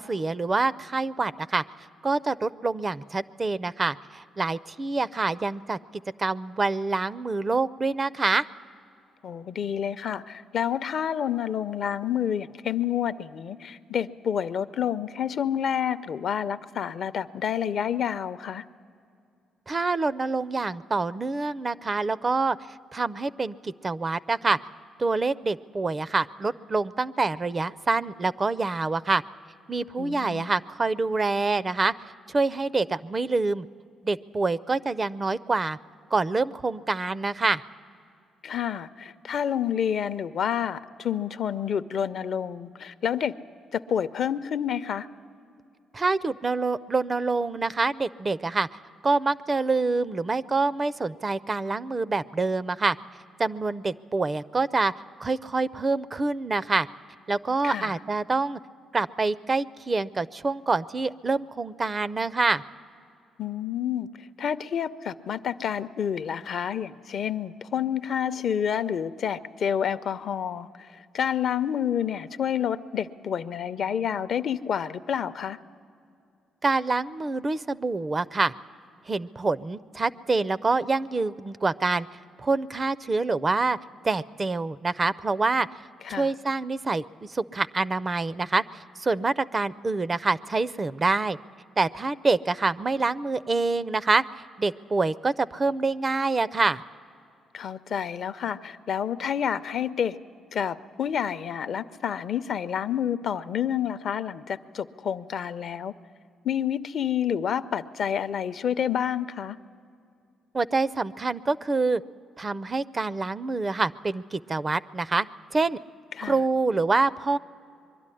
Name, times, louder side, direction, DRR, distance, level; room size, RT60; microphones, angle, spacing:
voice 1, 0.0-1.6 2.0-5.8 6.2-8.5 19.7-24.6 25.0-29.2 29.7-31.9 32.3-33.7 34.0-35.8 36.1-37.6 45.9-48.7 49.0-53.0 53.4-54.9 55.2-56.9 57.3-58.6 58.9-62.6 76.6-78.5 79.1-82.1 82.4-83.8 84.0-85.7 86.1-91.4 91.8-94.2 94.6-96.8 110.5-112.0 112.4-115.3 115.5-115.8 116.2-117.4, right 3 dB, 30° right, 16 dB, 0.4 m, -26 dB
voice 2, 9.2-18.6 30.0-30.5 38.4-43.3 43.7-45.1 57.6-58.0 63.4-64.1 64.4-70.9 71.1-75.6 86.0-86.3 97.5-100.2 100.5-105.9 106.4-109.6 116.2-116.4, left 8 dB, 60° left, 12 dB, 0.5 m, -29 dB
23.0 x 12.0 x 9.8 m, 2.5 s
cardioid pair, 90°, 0 cm